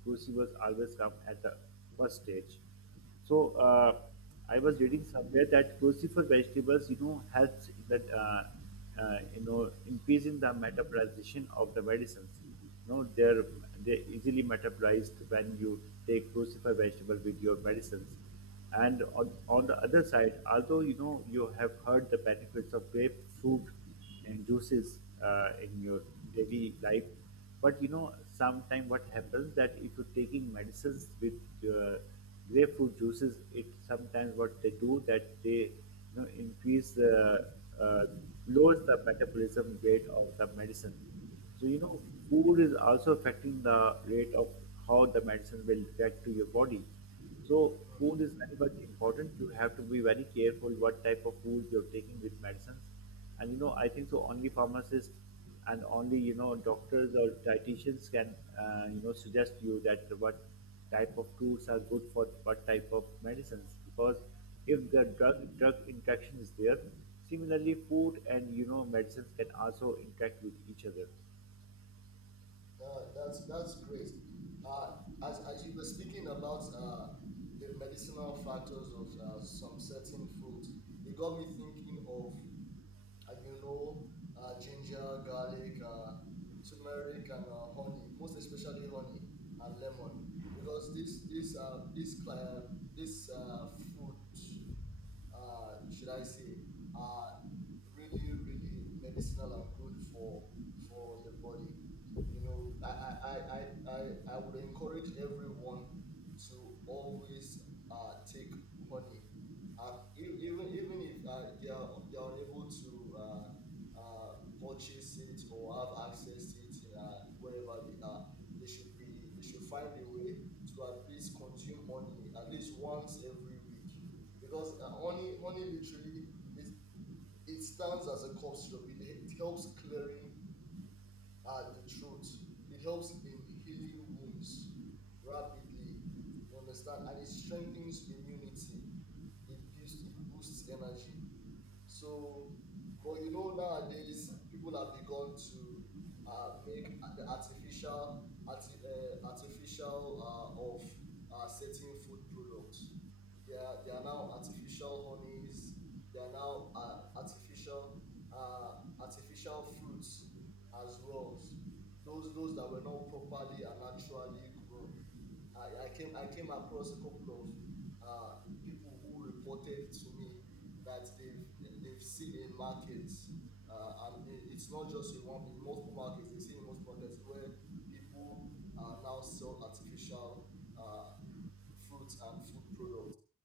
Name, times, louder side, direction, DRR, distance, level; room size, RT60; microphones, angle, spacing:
voice 1, 0.1-1.1 2.0-2.4 3.3-3.9 4.5-7.5 7.9-8.4 9.0-11.1 11.4-12.0 12.9-13.4 13.9-15.0 15.3-15.8 16.1-17.8 18.7-22.3 22.9-23.1 23.4-23.6 24.3-24.8 25.2-26.0 26.4-27.0 27.6-28.1 28.4-29.0 29.3-29.7 30.2-31.3 31.6-32.0 32.5-33.3 34.1-34.5 34.8-35.2 35.4-35.7 36.2-37.4 37.8-38.1 38.5-40.3 40.6-40.7 41.6-42.0 42.3-43.2 43.4-44.5 44.9-45.4 45.6-46.8 47.5-47.7 48.0-48.3 48.6-48.7 49.0-51.1 51.4-51.8 53.4-55.0 55.7-58.2 58.6-60.0 60.2-60.3 60.9-61.1 61.4-63.3 64.0-64.1 64.7-65.3 65.6-65.7 66.1-66.2 66.6-66.8 67.3-69.0 69.6-70.0 70.2-70.3 71.0-71.1, right 3 dB, 75° right, 15 dB, 0.9 m, -31 dB
voice 2, 72.8-74.2 74.6-77.2 77.6-80.7 81.0-82.4 83.2-84.0 84.3-86.2 86.6-89.2 89.6-92.7 93.0-94.6 95.3-96.7 96.9-97.5 97.8-100.4 100.8-101.7 102.3-106.0 106.4-107.6 107.9-108.6 108.9-109.3 109.8-113.6 113.9-120.4 120.8-124.0 124.4-126.3 126.5-126.7 127.5-130.3 131.4-132.4 132.7-134.7 135.2-136.0 136.5-138.8 139.4-141.2 141.9-142.5 143.0-145.9 146.2-148.2 148.5-150.9 151.3-152.9 153.4-155.7 156.1-157.9 158.3-160.2 160.7-161.5 162.0-165.0 165.5-167.5 168.0-170.4 170.8-173.3 173.7-177.5 177.9-180.4 180.8-181.4 181.8-183.1, equal, 25° right, 3 dB, 5.1 m, -48 dB
sound 1, 94.7-96.1 98.1-101.1 102.2-104.3, left 2 dB, 35° left, 0.9 m, -46 dB
28.5 x 13.0 x 3.8 m, 0.37 s
head